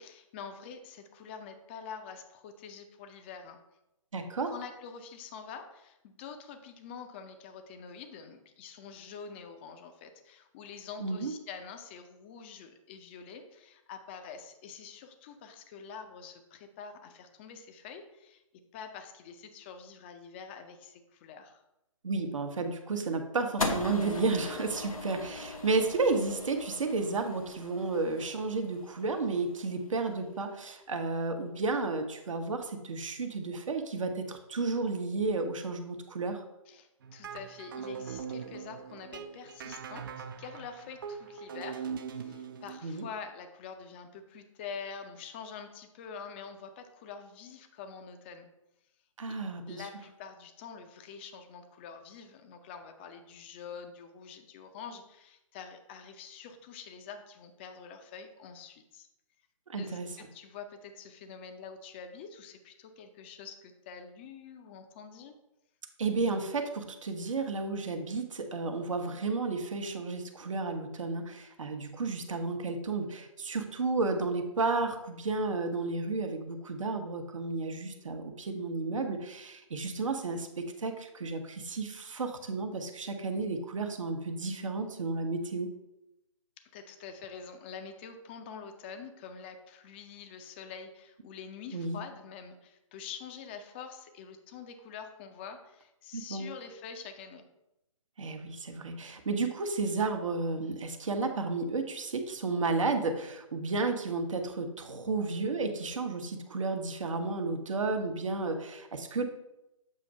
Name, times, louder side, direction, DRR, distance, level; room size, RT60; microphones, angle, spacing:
voice 1, 0.0-3.6 4.5-18.4 18.7-21.6 36.7-48.5 49.3-49.4 49.7-59.1 59.7-65.3 86.7-97.4, left 6 dB, 20° left, 7 dB, 0.5 m, -46 dB
voice 2, 4.1-4.5 11.0-11.3 22.0-36.4 42.8-43.0 49.2-49.8 59.7-60.1 66.0-80.5 80.8-85.7 91.7-92.0 96.1-96.5 98.2-109.2, right 3 dB, 70° right, 5 dB, 0.9 m, -32 dB
sound 1, 23.6-29.9, left 3 dB, 85° left, 1.0 m, -39 dB
sound 2, 37.0-42.8, right 6 dB, 40° right, 0.4 m, -41 dB
7.4 x 2.5 x 5.2 m, 0.90 s
figure-of-eight pair, 145°, 17 cm